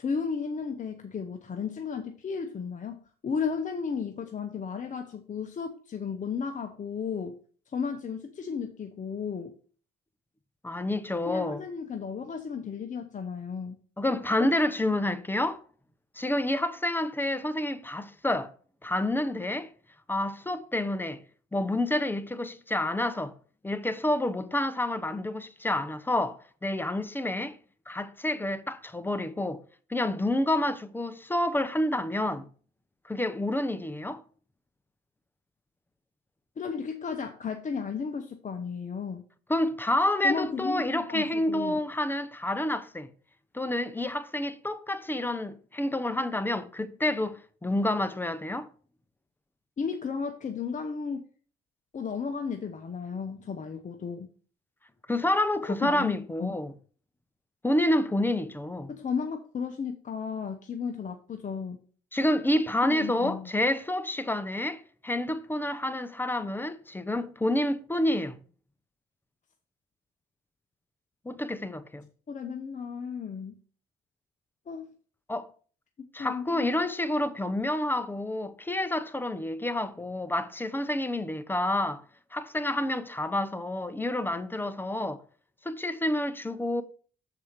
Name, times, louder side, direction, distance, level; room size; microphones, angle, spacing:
voice 1, 0.0-7.4 7.7-9.5 11.3-13.8 14.4-14.5 36.6-39.2 40.2-41.8 49.8-51.3 51.9-54.3 55.6-56.6 58.9-61.8 62.8-63.5 72.3-73.5 74.7-74.9 76.0-76.7, left 6 dB, 40° left, 0.9 m, -34 dB
voice 2, 10.6-11.6 14.0-15.6 16.2-18.5 18.8-19.7 20.1-21.2 21.5-23.3 23.6-27.6 27.9-29.6 29.9-32.5 33.1-34.2 39.5-43.1 43.5-48.7 55.1-56.7 57.6-58.9 62.1-68.4 71.2-72.1 75.3-75.5 76.1-82.0 82.3-85.2 85.6-86.8, left 1 dB, 10° left, 0.7 m, -29 dB
7.0 x 4.8 x 5.1 m
cardioid pair, 90°, 20 cm